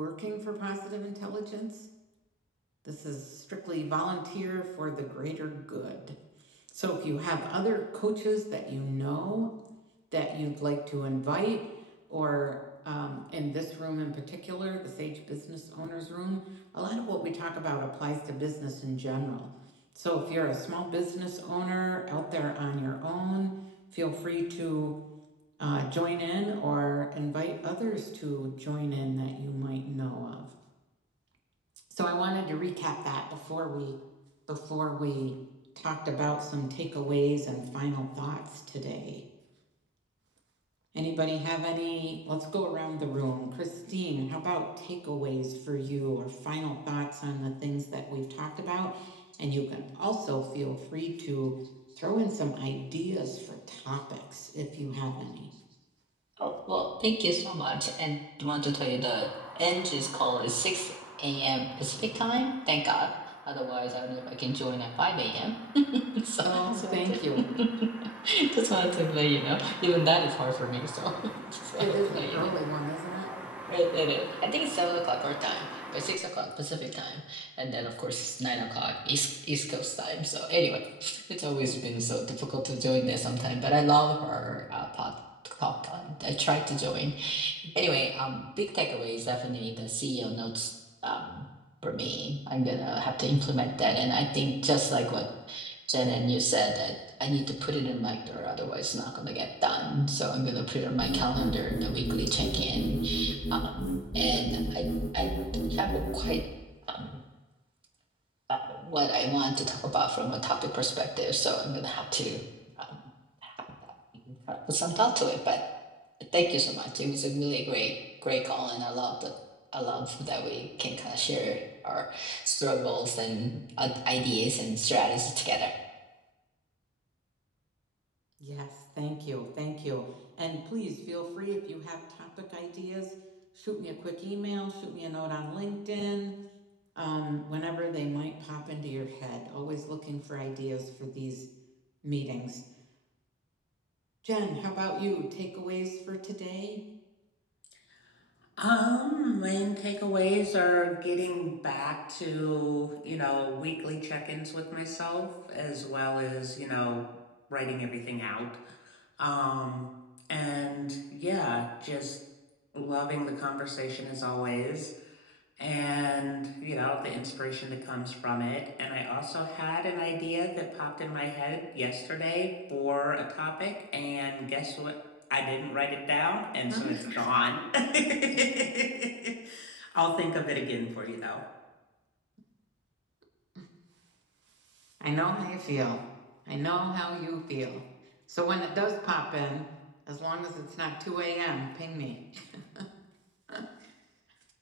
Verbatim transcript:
working for Positive Intelligence. This is strictly volunteer for the greater good. So if you have other coaches that you know that you'd like to invite, or um, in this room in particular, the Sage Business Owners Room, a lot of what we talk about applies to business in general. So if you're a small business owner out there on your own, feel free to uh, join in or invite others to join in that you might know of. So I wanted to recap that before we before we talked about some takeaways and final thoughts today. Anybody have any? Let's go around the room. Christine, how about takeaways for you or final thoughts on the things that we've talked about? And you can also feel free to throw in some ideas for topics if you have any. Oh, well, thank you so much. And I want to tell you the Angie's call is six a.m. Pacific time. Thank God. Otherwise, I don't know if I can join at five a.m. so, oh, so thank you. Just wanted to let you know. Even that is hard for me. So, so it is an early one, isn't it? It, it is. I think it's seven o'clock our time, but six o'clock Pacific time, and then of course nine o'clock East East Coast time. So anyway, it's always been so difficult to join there sometimes. But I love her uh, pod. podcast. I tried to join. Anyway, um, big takeaway is definitely the C E O notes. Um, for me, I'm gonna have to implement that, and I think just like what Jen and you said, that I need to put it in my calendar, otherwise it's not gonna get done. So I'm gonna put it on my calendar, the weekly check-in, um, and I I haven't quite um, uh, what I want to talk about from a topic perspective. So I'm gonna have to um, have that, put some thought to it. But thank you so much. It was a really great great call, and I love the. I love that we can kind of share our struggles and ideas and strategies together. Yes, thank you, thank you. And please feel free, if you have topic ideas, shoot me a quick email, shoot me a note on LinkedIn, um, whenever they might pop into your head. Always looking for ideas for these meetings. Jen, how about you? Takeaways for today? Um, main takeaways are getting back to, you know, weekly check-ins with myself, as well as, you know, writing everything out. Um, and yeah, just loving the conversation as always, and, you know, the inspiration that comes from it. And I also had an idea that popped in my head yesterday for a topic, and guess what? I didn't write it down, and so it's gone. I'll think of it again for you, though. I know how you feel. I know how you feel. So when it does pop in, as long as it's not two a.m., ping me.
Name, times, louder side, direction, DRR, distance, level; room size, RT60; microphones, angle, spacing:
voice 1, 0.0-1.7 2.8-6.2 6.7-9.5 10.1-11.7 12.1-16.4 16.7-19.5 19.9-23.6 23.9-25.0 25.6-30.5 32.0-34.0 34.5-35.4 35.8-39.2 40.9-51.6 52.0-55.5 66.4-67.4 71.8-73.3 81.6-82.0 128.4-130.0 130.4-133.1 133.6-136.4 137.0-141.4 142.0-142.6 144.2-146.8 176.7-177.3 183.5-183.7 185.0-186.0 186.5-187.8 188.3-189.7 190.1-192.9 193.5-193.7, right 2 dB, 75° right, 2 dB, 1.6 m, -33 dB
voice 2, 56.4-60.9 61.2-63.1 63.5-65.5 66.1-66.4 66.8-67.2 68.2-71.1 71.7-72.5 73.7-85.1 85.6-90.7 91.0-91.4 91.8-103.4 103.6-104.9 105.1-106.4 106.9-107.2 108.5-112.4 112.9-113.0 113.4-113.5 114.3-115.6 116.3-117.9 118.2-119.3 119.7-125.7, right 2 dB, 30° right, 1 dB, 1.5 m, -30 dB
sound 1, 59.1-76.2, right 1 dB, 10° right, 0.9 m, -45 dB
sound 2, 101.0-106.5, right 1 dB, 40° left, 2.2 m, -32 dB
voice 3, 148.6-157.0 157.5-158.8 159.2-159.9 160.3-162.2 162.7-164.9 165.6-175.0 175.3-181.4, left 2 dB, 75° left, 2 dB, 1.8 m, -31 dB
21.5 x 8.3 x 3.1 m, 1.1 s
head